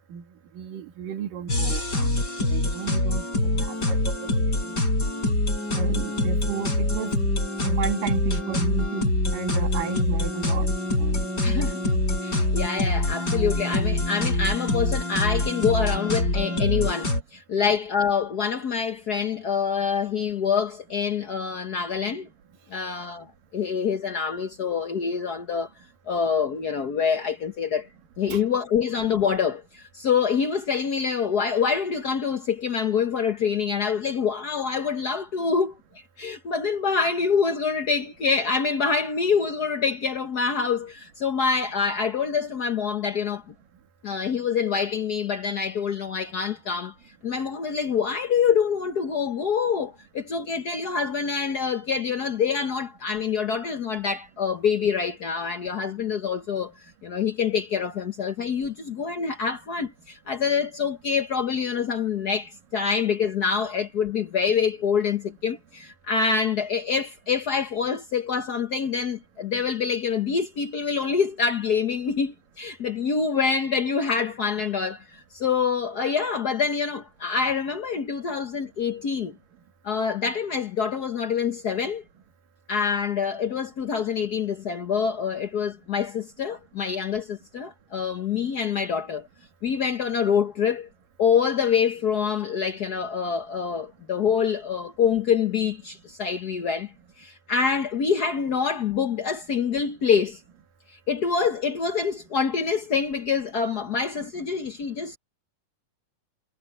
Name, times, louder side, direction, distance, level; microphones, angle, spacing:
voice 1, 0.5-2.2 2.5-4.8 5.7-7.1 7.6-10.7 11.0-11.3 28.3-28.4, right 8 dB, 90° right, 3.9 m, -33 dB
sound 1, 1.5-17.2, left 2 dB, 30° left, 8.1 m, -25 dB
voice 2, 11.4-11.8 12.2-22.3 22.7-23.3 23.5-25.7 26.1-27.9 28.2-35.7 36.2-43.5 44.0-46.9 47.2-56.7 57.0-79.3 79.8-82.0 82.7-89.3 89.6-90.9 91.2-96.9 97.2-100.4 101.1-105.2, left 6 dB, 80° left, 0.8 m, -26 dB
omnidirectional pair, 3.7 m